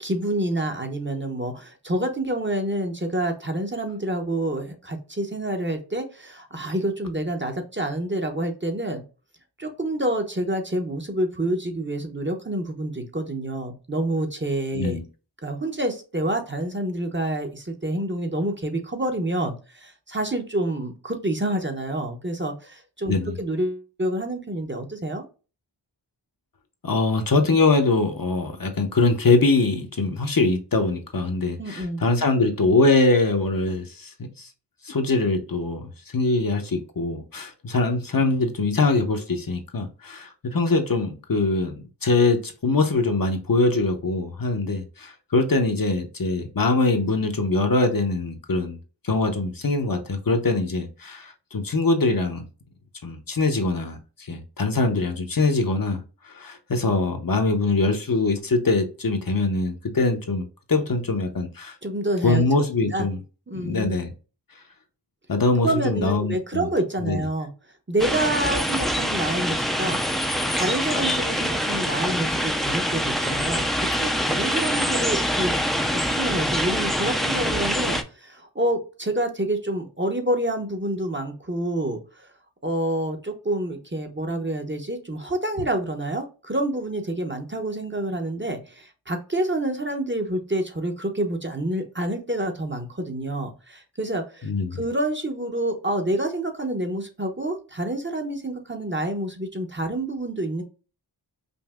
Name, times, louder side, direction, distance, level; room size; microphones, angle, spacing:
voice 1, 0.0-9.0 9.6-15.0 15.4-25.3 31.6-32.0 61.8-63.1 63.5-64.0 65.6-67.5 67.9-70.0 70.5-73.6 74.0-75.5 75.9-82.3 82.6-100.6, right 1 dB, 25° right, 0.8 m, -28 dB
voice 2, 14.7-15.0 23.1-23.4 26.8-34.5 34.8-48.8 49.0-52.5 53.0-54.0 54.3-56.0 56.3-61.8 62.2-63.2 63.5-64.1 65.3-66.7 67.0-67.2 94.4-94.8, left 3 dB, 50° left, 0.8 m, -23 dB
sound 1, 68.0-78.0, equal, ahead, 0.5 m, -25 dB
5.3 x 2.6 x 2.3 m
wide cardioid pair, 50°, 43 cm